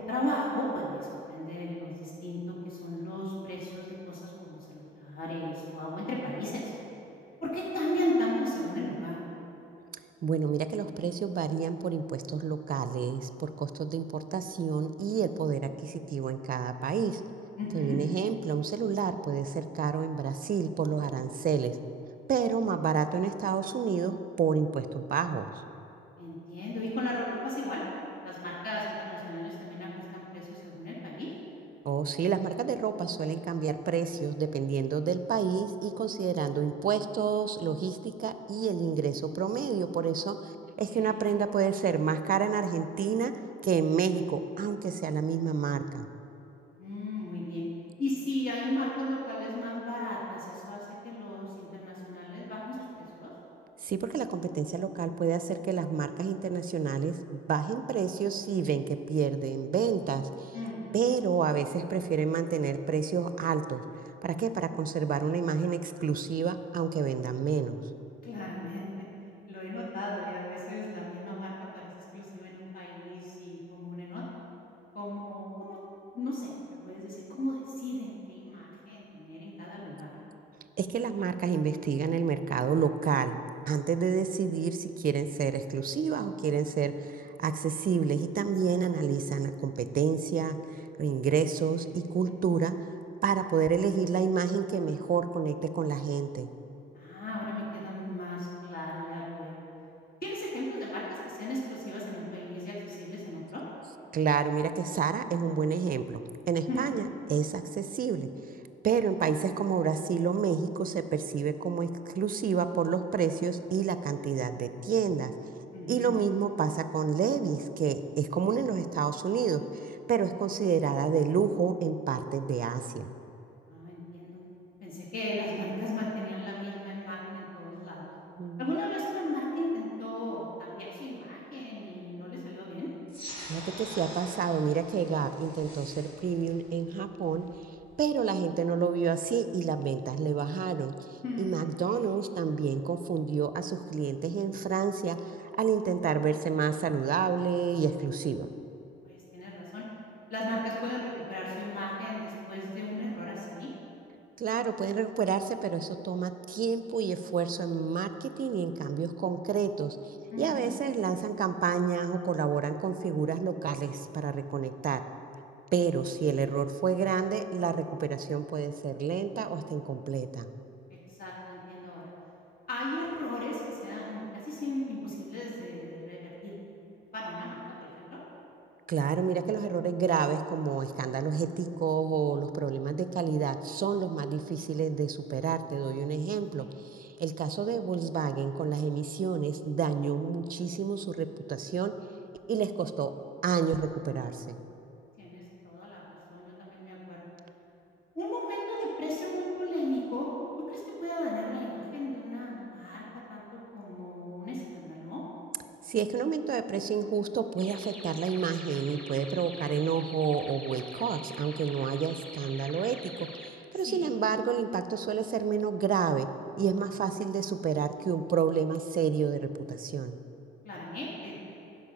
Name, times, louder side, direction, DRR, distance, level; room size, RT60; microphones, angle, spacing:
voice 1, 0.0-6.7 7.4-9.2 17.6-18.0 26.2-27.8 28.2-31.3 40.9-41.2 46.8-47.7 48.0-53.3 60.5-60.8 68.2-68.9 69.5-74.2 74.9-75.8 76.1-80.1 96.9-99.6 100.2-103.6 106.7-106.8 115.7-116.1 123.7-124.4 124.8-128.1 128.6-132.9 141.2-141.5 141.9-142.0 149.0-149.8 150.3-153.7 160.3-160.7 171.1-172.0 172.7-176.5 177.1-178.2 195.2-197.2 198.1-200.3 200.7-205.2 213.9-214.0 220.6-221.4, left 1 dB, 45° left, -5 dB, 2.1 m, -36 dB
voice 2, 10.2-17.2 17.7-21.8 22.3-25.5 31.8-43.3 43.6-46.1 53.8-60.6 60.9-63.8 64.2-67.8 80.8-83.4 83.7-92.7 93.2-96.5 104.1-106.2 106.5-108.3 108.8-115.3 115.9-123.1 128.4-128.6 133.5-137.4 138.0-148.5 154.4-165.0 165.7-170.5 178.9-191.9 192.5-193.1 193.4-194.6 205.9-216.3 216.6-220.2, right 6 dB, 45° right, 11 dB, 0.5 m, -29 dB
sound 1, 133.1-138.1, equal, 25° left, 2.3 m, -45 dB
sound 2, 207.6-213.5, right 1 dB, 5° left, 1.2 m, -45 dB
11.5 x 5.3 x 5.2 m, 3.0 s
cardioid pair, 90°, 20 cm